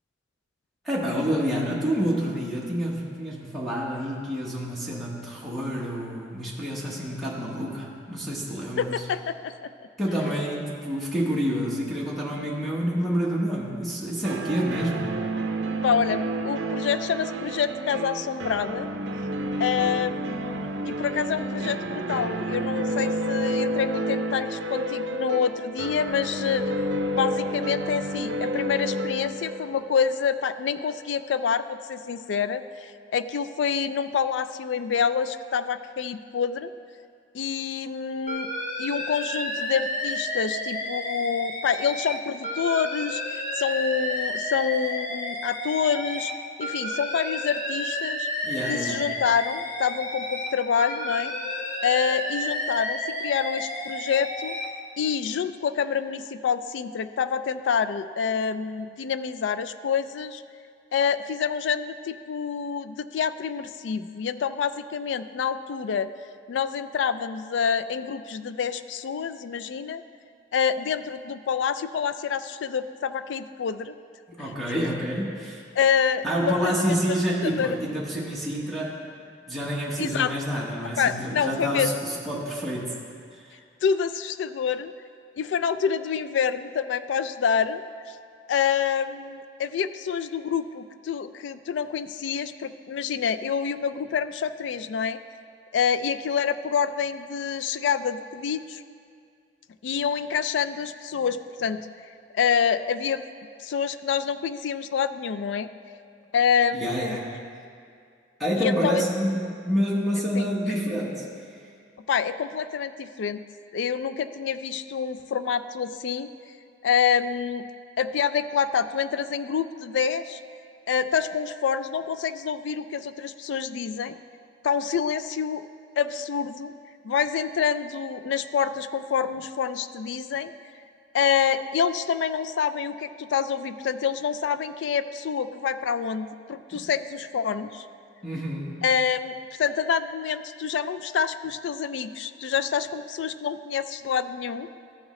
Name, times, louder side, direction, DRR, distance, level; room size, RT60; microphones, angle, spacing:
voice 1, 0.8-9.0 10.0-15.1 48.4-49.0 74.3-75.6 76.2-79.0 79.5-82.9 106.7-107.4 108.4-111.2 138.2-138.8, equal, ahead, -5 dB, 1.1 m, -28 dB
voice 2, 8.8-9.7 15.8-18.9 19.6-26.8 27.1-36.7 37.3-38.5 38.8-46.3 46.6-48.3 48.6-51.3 51.8-54.6 55.0-60.4 60.9-66.1 66.5-70.0 70.5-73.9 74.8-74.9 75.8-77.0 77.4-77.7 80.0-80.3 81.0-81.9 83.8-84.9 85.4-87.8 88.5-95.2 95.7-98.8 99.8-101.8 102.3-103.2 103.6-105.7 106.3-107.2 108.6-109.0 110.3-110.5 112.1-113.4 113.7-116.3 116.8-117.6 118.0-120.4 120.9-124.2 124.6-125.6 126.0-126.7 127.0-130.5 131.1-137.8 138.8-144.7, left 7 dB, 70° left, 13 dB, 0.3 m, -27 dB
sound 1, 14.2-31.0, right 1 dB, 70° right, 0.5 m, -30 dB
Alarm, 38.3-42.1 42.4-46.3 46.6-50.5 50.8-54.6, left 1 dB, 40° left, 1.1 m, -31 dB
14.0 x 6.3 x 3.1 m, 2.3 s
head